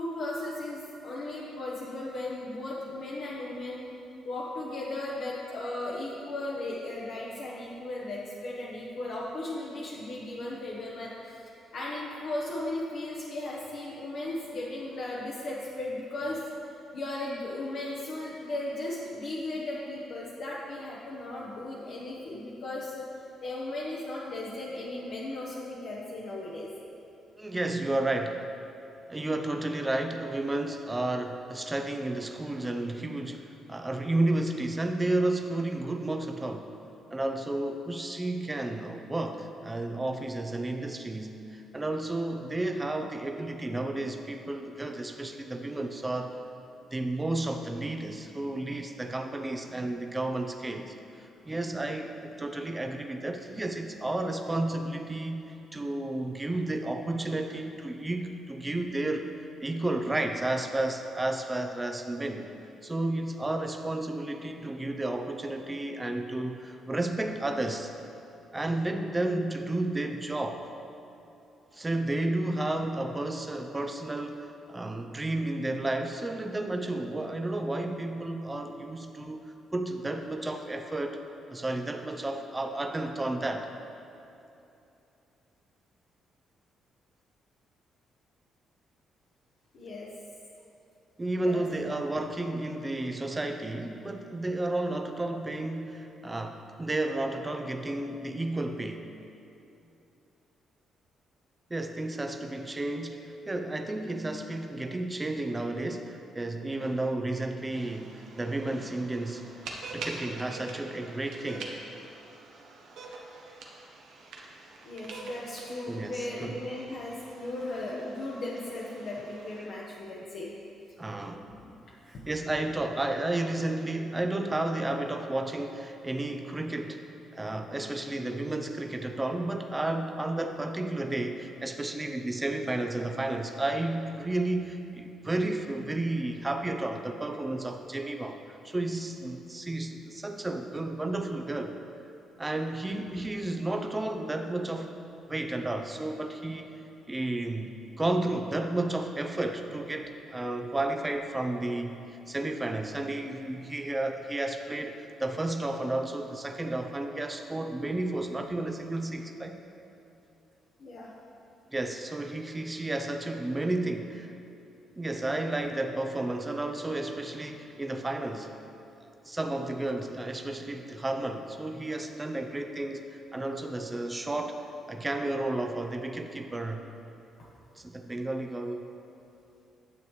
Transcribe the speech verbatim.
True process is only possible when both men and women walk together with uh, equal ri- rights and equal respect and equal opportunity should be given to everyone. And in for so many fields, we have seen women getting uh, disrespect because you are a g- woman, so they'll just degrade the peoples. That we have to not do in any field because a woman is not less than any men, also we can say nowadays. Yes, you are right. You are totally right. Women are studying in the schools and huge uh, universities, and they are scoring good marks at all. And also, she can work in offices and industries. And also, they have the ability nowadays. People, girls, especially the women, are the most of the leaders who leads the companies and the government scales. Yes, I totally agree with that. Yes, it's our responsibility to give the opportunity to e- to give their equal rights as far as as far as men. So it's our responsibility to give the opportunity and to respect others and let them to do their job. So they do have a person, personal um, dream in their lives. So let them achieve. Wh- I don't know why people are used to put that much of effort, sorry, that much of uh, attempt on that. Yes, Even though that's they are working in the society, but they are all not at all paying. Uh, they are not at all getting the equal pay. Yes, things has to be changed. Yeah, I think it has been getting changing nowadays. Yes, even though recently the women's Indians cricket team has achieved a great thing. yes, that's true. Yes. Where Hmm. England has proved, uh, proved themselves in that cricket match, we can say. Um, yes, I, talk, I I recently I don't have the habit of watching any cricket, uh, especially the women's cricket at all. But on, on that particular day, especially with the semi-finals and the finals, I really very very happy at all the performance of Jemima. So is she's such a good, wonderful girl, and he he is not at all that much of weight and all. So, but he, he gone through that much of effort to get uh, qualified from the semi-finals, and he he uh, he has played the first half and also the second half, and he has scored many fours, not even a single six, right? Yeah. Yes, so he, he she has achieved many things. Yes, I like that performance, and also especially in the finals some of the girls, uh, especially with Harman. So he has done a great things, and also there's a short a cameo role of uh, the wicket keeper. So that Bengali girl.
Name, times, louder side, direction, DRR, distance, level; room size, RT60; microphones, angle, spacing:
voice 1, 0.0-3.9 4.2-11.4 11.7-16.4 16.9-23.1 23.4-26.7 89.7-90.1 91.5-91.6 114.8-120.5 121.6-121.7 160.8-161.1, left 2 dB, 60° left, -5 dB, 1.0 m, -36 dB
voice 2, 27.4-28.4 29.1-36.7 37.1-46.4 46.9-62.5 62.8-67.9 68.5-70.6 71.7-79.4 79.7-81.2 81.5-83.7 91.2-99.1 101.7-111.7 115.9-116.6 121.0-121.5 122.1-127.0 127.3-141.8 142.4-144.9 145.3-146.8 147.1-159.6 161.7-164.3 165.0-168.5 169.2-174.6 174.9-176.8 177.8-178.9, right 2 dB, 20° right, 5 dB, 0.5 m, -32 dB
sound 1, 107.7-119.7, right 3 dB, 75° right, 0.9 m, -45 dB
9.6 x 7.0 x 3.2 m, 2.8 s
cardioid pair, 90°, 0 cm